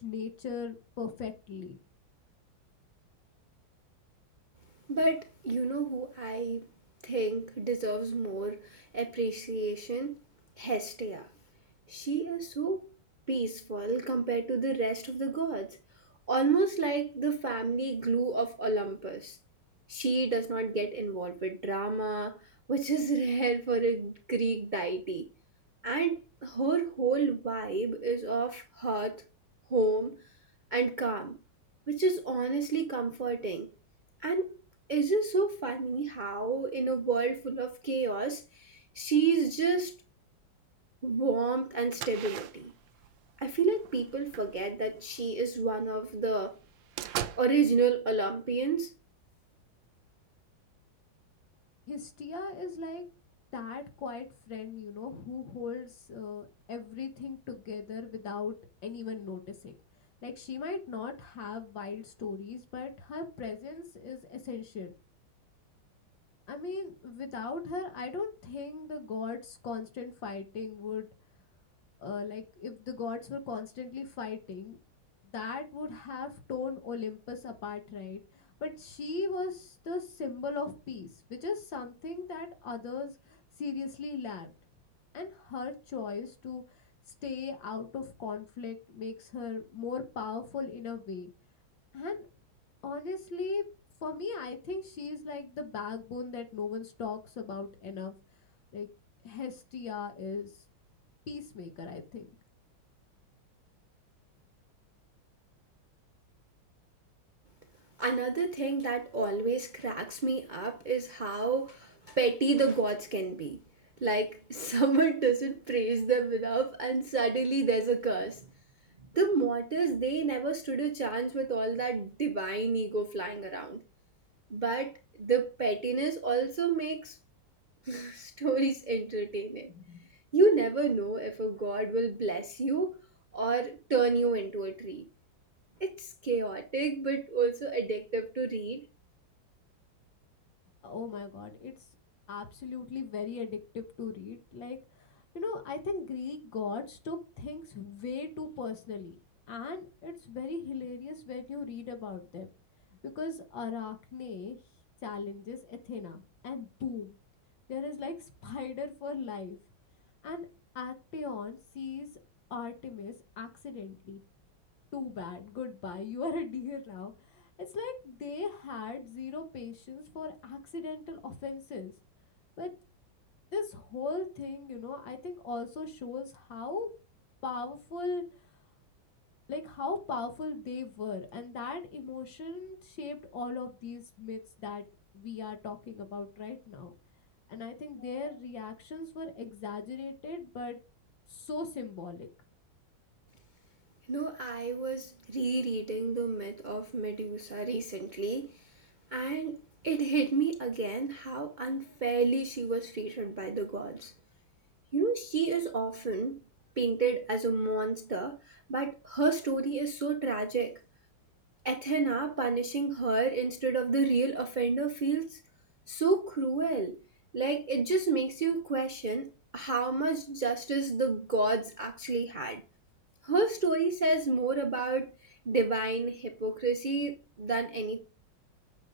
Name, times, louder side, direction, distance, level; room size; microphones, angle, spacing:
voice 1, 0.0-1.8 51.9-53.0 53.5-58.6 58.8-59.7 60.2-64.9 66.5-71.1 72.0-74.8 75.2-84.5 85.1-86.6 87.2-91.3 91.9-92.3 92.8-93.6 94.0-98.1 98.7-98.9 99.2-100.5 101.3-102.3 129.7-130.1 140.8-141.7 142.3-144.8 145.3-149.2 149.5-152.5 153.0-154.6 155.0-157.2 157.7-159.6 160.2-160.5 160.8-162.1 162.5-164.2 164.9-171.9 172.6-172.7 173.5-176.9 177.4-178.2 179.5-184.9 185.1-186.9 187.5-190.8 191.3-192.3, left 4 dB, 70° left, 2.2 m, -38 dB
voice 2, 4.9-6.7 7.0-10.2 10.6-11.3 11.9-12.9 13.3-15.8 16.3-19.4 19.9-22.4 22.7-25.3 25.8-29.2 29.7-30.1 30.7-31.4 31.9-33.7 34.2-34.5 34.9-39.9 41.0-42.7 43.4-46.5 47.4-48.9 108.0-113.6 114.0-118.5 119.1-123.8 124.5-124.9 125.2-127.2 127.8-129.7 130.3-133.0 133.3-135.1 135.8-138.8 194.1-198.7 199.1-199.6 199.8-204.1 204.9-206.4 206.8-210.8 211.6-215.4 215.9-217.0 217.3-219.3 219.5-222.6 223.2-228.0, right 4 dB, 50° right, 0.5 m, -30 dB
sound 1, 41.9-45.7 46.1-46.2 46.6-47.4, right 11 dB, 75° right, 1.4 m, -40 dB
8.7 x 6.9 x 3.9 m
omnidirectional pair, 2.2 m